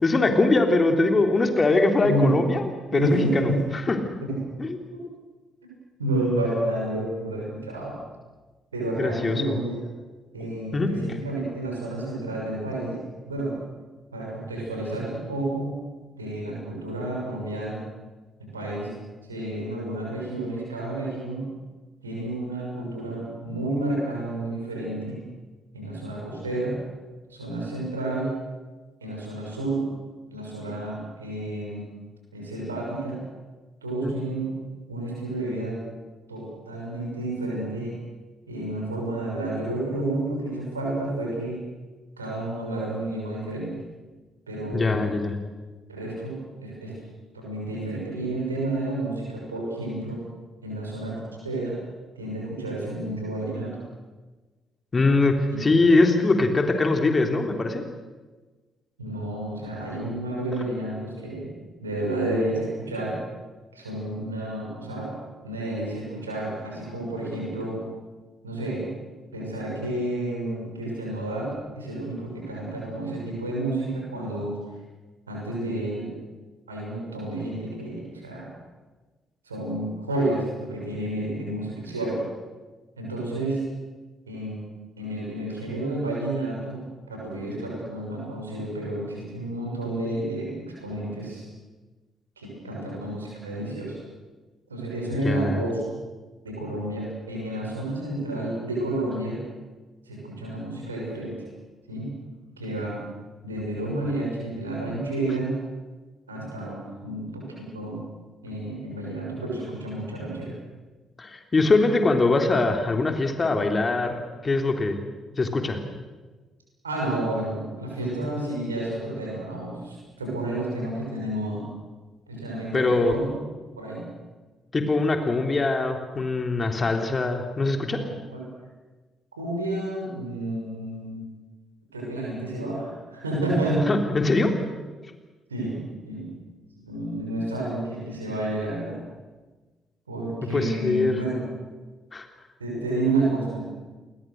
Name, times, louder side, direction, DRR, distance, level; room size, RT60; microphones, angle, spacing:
voice 1, 0.0-2.6 2.9-3.5 3.9-4.0 4.6-4.7 9.0-9.6 10.7-10.9 34.0-34.2 44.7-45.4 54.9-57.8 95.2-95.6 111.2-114.1 114.4-115.0 115.4-115.8 122.7-123.1 124.7-128.0 133.9-134.5 140.5-141.2 142.1-142.3, left 3 dB, 30° left, 5 dB, 3.5 m, -22 dB
voice 2, 2.0-2.3 2.9-3.6 4.2-4.3 4.9-5.0 6.0-7.9 8.7-9.8 10.3-12.9 13.2-13.5 14.1-15.7 16.2-17.8 18.4-18.9 19.3-21.5 22.0-25.2 25.7-26.7 27.3-28.3 29.0-29.8 30.3-31.8 32.3-33.2 33.8-34.5 34.9-35.8 36.3-37.9 38.5-41.6 42.2-43.7 44.5-45.0 45.9-46.9 47.3-50.2 50.6-51.1 51.4-51.7 52.2-53.7 59.0-61.5 61.8-63.2 63.7-65.1 65.4-67.8 68.4-68.9 69.3-74.6 75.3-76.1 76.7-78.5 79.4-82.3 83.0-83.6 84.3-84.6 85.0-86.8 87.2-91.4 92.4-94.0 94.7-95.8 96.4-99.4 100.0-101.3 101.9-102.1 102.6-103.0 103.4-105.5 106.3-106.8 107.0-108.0 108.4-110.5 116.8-121.6 122.3-123.3 123.8-124.0 127.9-128.4 129.4-131.2 131.9-133.9 135.5-135.8 136.0-136.3 136.9-139.0 140.1-141.4 142.6-143.7, right 1 dB, 85° right, -2 dB, 6.4 m, -30 dB
29.5 x 21.5 x 6.6 m, 1.3 s
figure-of-eight pair, 45°, 0 cm